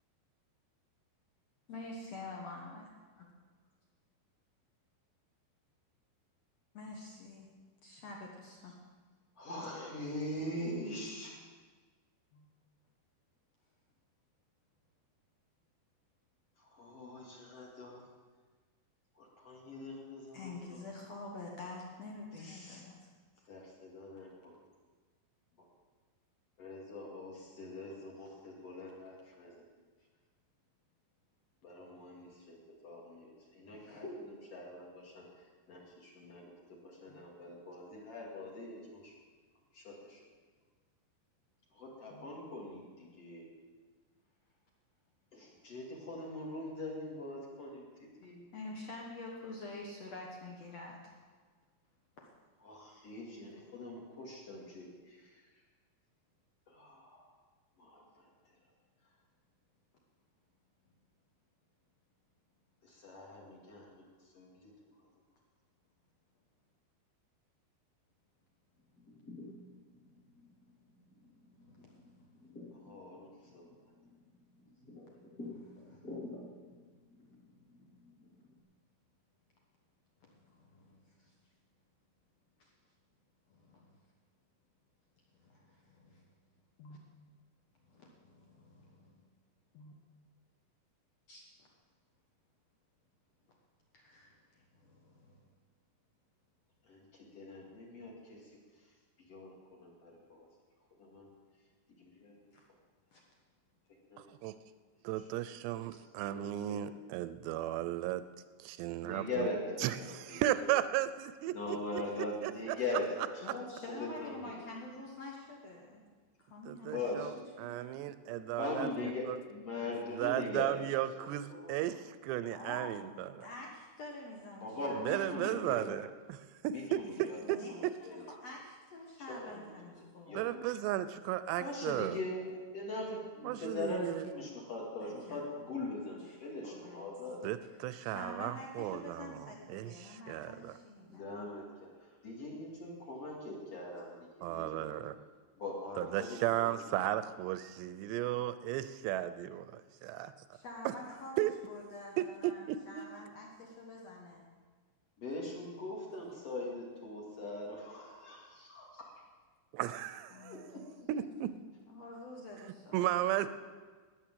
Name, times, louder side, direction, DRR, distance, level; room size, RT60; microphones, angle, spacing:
voice 1, 1.7-2.9 3.2-3.3 6.7-7.5 7.8-8.8 10.0-10.1 12.3-12.5 20.3-23.1 28.2-28.3 32.3-32.4 33.7-34.2 37.1-37.2 42.1-42.3 48.5-51.2 52.9-53.1 71.6-72.3 75.4-76.2 80.2-81.3 82.6-82.7 83.5-84.0 85.4-86.2 86.8-87.0 87.9-89.2 89.7-89.9 91.3-91.5 93.9-95.4 102.5-102.6 103.1-103.2 113.4-116.0 116.4-117.8 118.1-118.4 122.5-125.8 127.4-130.4 135.0-135.6 136.2-136.4 136.6-137.5 138.0-141.4 142.0-142.2 150.5-154.4 156.3-156.4 160.3-160.7 161.9-163.2, left 2 dB, 85° left, 0 dB, 1.4 m, -48 dB
voice 2, 9.4-11.4 16.6-18.0 19.2-20.8 22.4-22.9 23.5-24.3 26.6-29.5 31.6-32.6 32.8-34.1 34.5-35.2 35.7-39.1 39.7-40.2 41.7-43.5 45.3-48.4 52.6-55.4 56.7-57.3 57.8-58.3 62.8-64.1 64.3-64.7 72.8-73.6 96.9-97.0 97.3-98.5 99.3-100.5 101.0-101.3 102.0-102.3 104.1-104.2 106.2-106.8 109.0-110.7 111.5-114.3 116.9-117.3 118.5-121.9 124.6-126.0 126.7-127.4 127.7-128.2 129.3-129.7 130.0-130.4 131.6-137.4 141.1-141.9 142.2-144.9 145.5-146.9 155.2-159.1 160.4-161.1, left 2 dB, 45° left, -2 dB, 2.6 m, -42 dB
sound 1, 68.8-78.6, left 2 dB, 25° left, 2.5 m, -51 dB
voice 3, 105.0-108.3 108.6-109.5 109.8-112.8 116.7-117.3 117.6-119.4 120.1-123.5 125.0-126.4 126.6-127.6 127.8-127.9 130.3-132.2 133.4-134.3 137.4-140.8 144.4-145.1 146.0-150.3 150.9-151.0 151.4-151.5 152.2-153.3 159.7-161.5 162.9-163.5, right 13 dB, 80° right, 13 dB, 2.6 m, -35 dB
13.0 x 10.0 x 7.6 m, 1.4 s
omnidirectional pair, 5.1 m